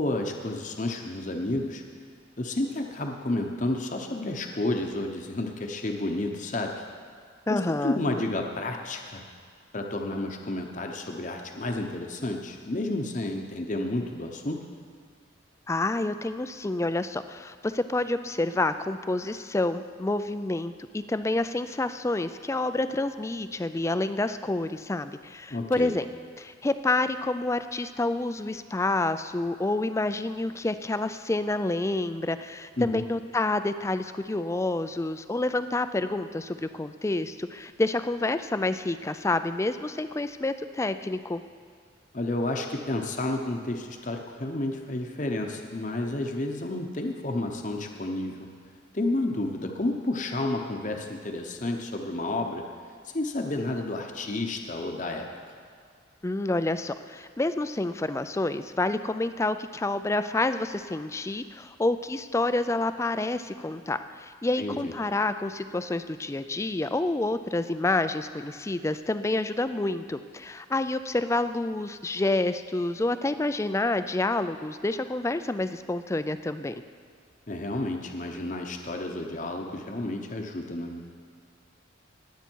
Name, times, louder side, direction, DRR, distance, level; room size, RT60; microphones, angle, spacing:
voice 1, 0.0-1.8 2.4-6.8 7.5-9.2 9.7-14.6 25.5-25.9 32.8-33.0 42.1-48.5 48.9-52.6 53.1-55.3 64.6-64.9 77.5-81.0, left 2 dB, 40° left, 3 dB, 0.8 m, -31 dB
voice 2, 7.5-8.0 15.7-26.0 26.4-41.4 56.2-76.8, left 2 dB, 15° left, 11 dB, 0.3 m, -28 dB
20.0 x 8.3 x 4.6 m, 2.1 s
head